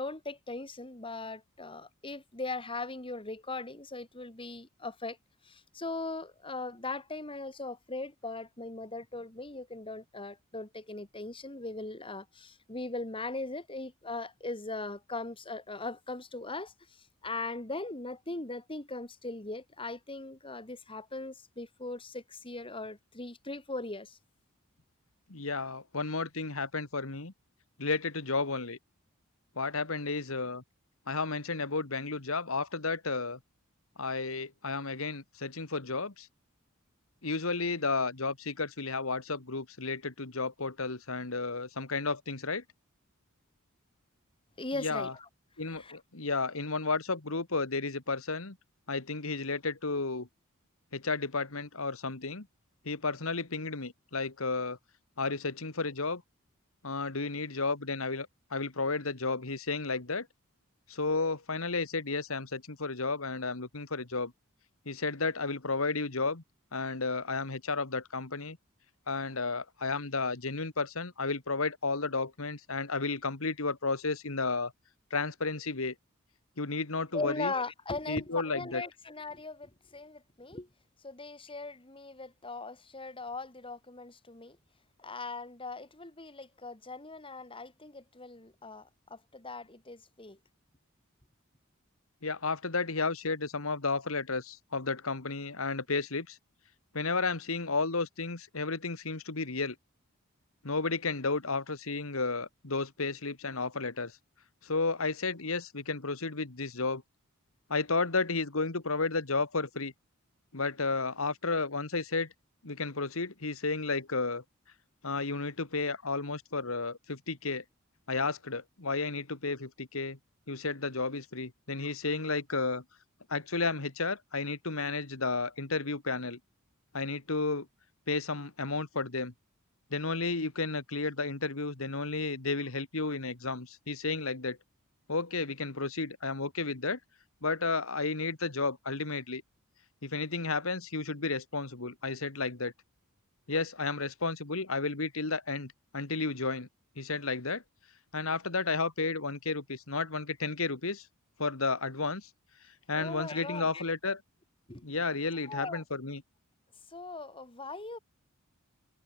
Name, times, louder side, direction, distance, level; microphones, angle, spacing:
voice 1, 0.0-5.2 5.4-24.2 44.6-45.3 45.6-46.0 77.1-80.7 81.0-84.6 85.0-90.4 152.9-153.8 154.7-154.9 155.4-155.8 156.9-158.0, left 3 dB, 25° left, 2.6 m, -39 dB
voice 2, 25.3-27.3 27.8-28.8 29.6-30.6 31.1-33.4 34.0-36.3 37.2-42.6 44.8-45.1 45.6-48.6 48.9-50.3 50.9-52.5 52.9-54.8 55.2-56.2 56.8-60.3 60.9-64.3 64.9-66.4 66.7-68.6 69.1-74.7 75.1-76.0 76.6-77.5 78.1-78.8 92.2-96.4 96.9-99.8 100.6-104.1 104.6-107.0 107.7-109.9 110.5-112.3 112.6-114.4 115.0-117.6 118.1-120.2 120.5-122.8 123.3-126.4 126.9-127.7 128.1-129.3 129.9-134.6 135.1-137.0 137.4-139.4 140.0-142.7 143.5-146.7 147.0-147.6 148.1-151.1 151.4-152.3 152.9-154.2 154.8-156.2, left 3 dB, 70° left, 1.9 m, -32 dB
head